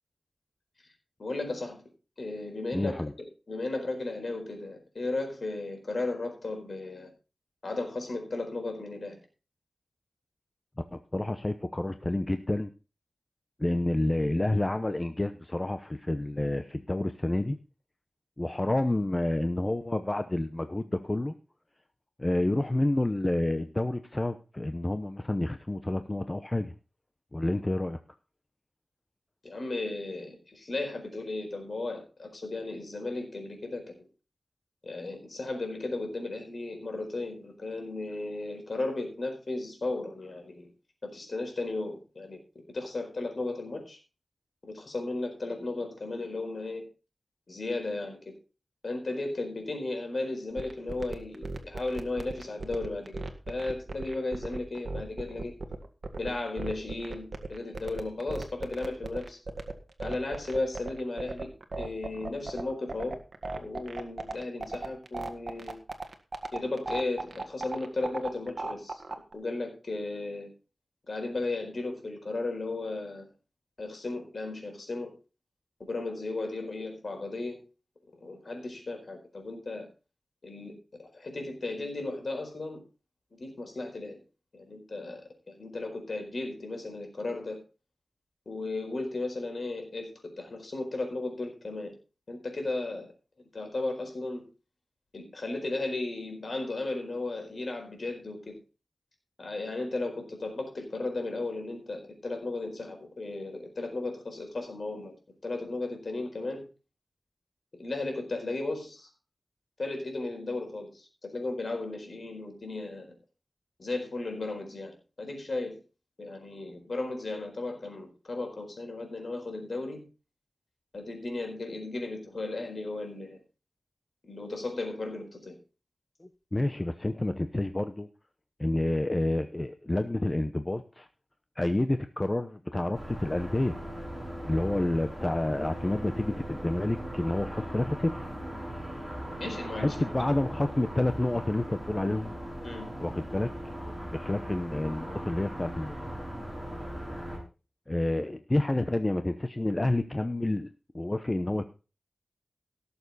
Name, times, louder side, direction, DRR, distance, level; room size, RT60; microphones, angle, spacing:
voice 1, 1.2-1.8 2.2-7.1 7.6-9.2 29.4-34.0 34.8-40.7 41.0-42.4 42.7-44.0 44.6-46.9 47.5-48.2 48.8-55.5 56.2-59.4 60.0-63.2 63.5-65.8 66.5-69.0 69.3-70.5 71.1-73.3 73.8-75.1 75.8-77.6 78.2-79.9 80.4-82.8 83.4-84.2 84.5-85.2 85.5-87.6 88.5-91.9 92.3-93.1 93.4-94.4 95.1-98.6 99.4-105.1 105.4-106.6 107.8-109.1 109.8-113.2 113.8-115.8 116.2-120.0 120.9-123.4 124.2-125.6 139.4-140.1 142.6-142.9, left 2 dB, 55° left, 4 dB, 4.4 m, -35 dB
voice 2, 2.7-3.1 10.9-12.7 13.6-17.6 18.4-21.3 22.2-26.7 27.3-28.0 126.2-128.1 128.6-131.1 131.6-133.8 134.4-138.3 139.8-142.4 143.0-143.5 144.1-146.2 147.9-150.7 150.9-151.7, left 1 dB, 25° left, 8 dB, 0.8 m, -29 dB
sound 1, 50.6-69.3, right 3 dB, 55° right, 1.8 m, -36 dB
sound 2, 132.9-147.4, equal, ahead, 6.4 m, -39 dB
18.0 x 7.1 x 4.1 m, 0.33 s
wide cardioid pair, 100°, 0 cm